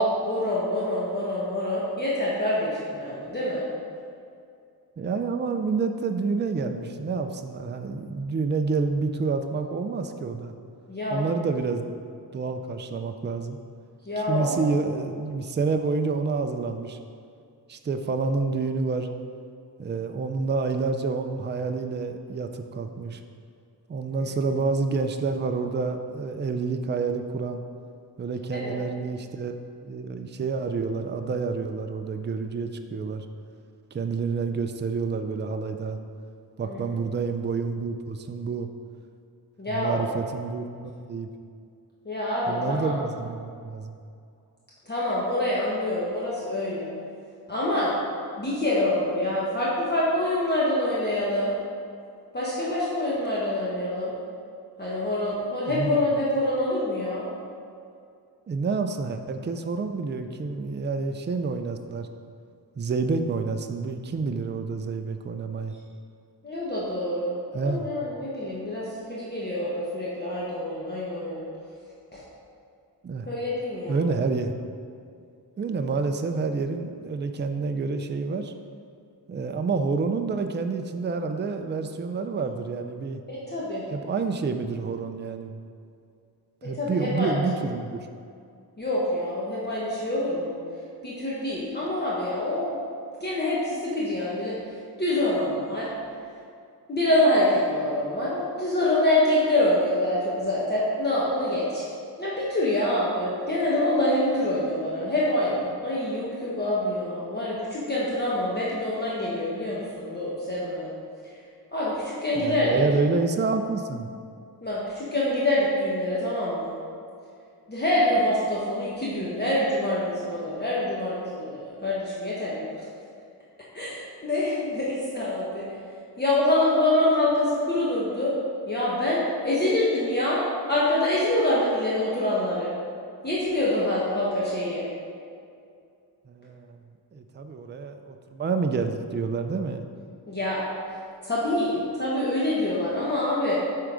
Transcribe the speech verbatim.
Vurun, vurun, vurun, vurun. Yeter kardeşim yani, değil mi? Yani ama millet de düğüne gelmiş. Ne yapsınlar? Yani düğüne gel bir tur atmak olmaz ki o da. Onları Ya, da biraz doğal karşılamak lazım. Kimisi ya, y- bir sene boyunca ona hazırlanmış. İşte falanın düğünü var. Ee, onunla aylarca onun hayaliyle yatıp kalkmış. Ondan sonra bazı gençler var orada e, evlilik hayali kuran. Böyle evet. kendilerini işte e, şeye arıyorlar, aday arıyorlar orada görücüye çıkıyorlar. Kendilerini gösteriyorlar böyle halayda. Bak ben Hmm. buradayım, boyum bu, posum bu, Ya, marifetim bu falan deyip. ya abi Onları da tamam. biraz anlamak lazım. Tamam, orayı anlıyorum. Orası öyle. Ama bir kere olur. Yani farklı farklı oyunlardan oynayalım. Başka başka oyunlardan oynayalım. Hani horon, hor- hep E, horon hep horon olur mu ya? e, ne yapsın? Herkes horon biliyor. Kim yani şey mi oynasınlar? Zeybek mi oynasın? Bu kim bilir orada zeybek oynamayı? E, o da doğru. Ama He? yani ne bileyim biraz sıkıcı geliyor bana sürekli aynı oyun aynı oyun. He. Öyle değil mi ya? Öyle her yer. Öyle maalesef her yerin öyle kendine göre şeyi var. Ee, ama horonun da kendi içinde herhalde versiyonları vardır. Yani bir E tabi. hep aynı şey midir horon yani? E Hep tabi hep bir, bir, aynı bir tür şey. müdür? Yok ya hep aynı şey olur mu? Bir tür değil. Ama abi ya o gene hepsi sıkıcı yani. Bir düz horon var. Biraz hareketli horon var. Düz horonu erkekler oynuyor daha çok zaten. Ne onu geç. Ya bir tür ya abi. Genelde vallahi bir tür oynuyorlar ya. Hep aynı. Ay yok yok abi ya. Var ya küçükken travmam. Belki de ondan geliyor biliyor musun? Bu sevmemem. Abi küçükken Yani eğer giderdik. öyleyse haklısın. Bak küçükken giderdik düğünlere tamam mı? Her gün hafta sonu iki düğün. Her cumartesi pazar. Her cumartesi pazar ya. Kardeşim yeter ya. Ne, neyse abi. Ya o zaman horon halkası kurulurdu. Ya ben ezilirdim ya. Arkada eziyorlardı millet oturanları. Yetmiyordu halka, halka şeyi. Ee, e, tabii oraya oturmaya mı geldik diyorlar değil mi? Ya tabii tabii öyle diyorlar ama abi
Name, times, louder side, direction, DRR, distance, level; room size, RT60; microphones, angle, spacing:
voice 1, 0.0-3.7 10.9-11.2 14.1-14.6 28.5-28.8 36.6-36.8 39.6-40.0 42.0-42.9 44.9-46.9 47.5-47.9 48.4-51.6 52.3-54.1 54.8-57.3 66.4-67.3 67.6-71.5 73.3-74.0 83.3-83.8 86.7-87.4 88.8-90.6 91.0-92.8 93.2-94.5 95.0-95.9 96.9-101.8 102.2-110.9 111.7-112.7 114.6-116.7 117.7-122.7 123.7-125.6 126.2-128.3 128.7-132.7 133.2-134.9 140.3-140.6 141.2-143.5, left 1 dB, 25° left, -8 dB, 1.1 m, -26 dB
voice 2, 5.0-10.5 11.1-11.9 12.3-13.6 14.2-17.0 17.7-19.1 19.8-23.2 23.9-27.6 28.2-29.5 29.8-33.3 33.9-36.0 36.6-38.7 39.7-41.3 42.5-43.9 55.6-56.0 58.5-62.1 62.8-65.7 67.5-67.9 73.0-73.3 73.9-74.5 75.6-78.5 79.3-83.2 83.9-85.6 86.6-88.1 112.3-114.1 136.3-136.8 137.1-139.8, right 4 dB, 30° right, 7 dB, 0.4 m, -28 dB
7.9 x 3.8 x 4.9 m, 2.4 s
wide cardioid pair, 125°, 41 cm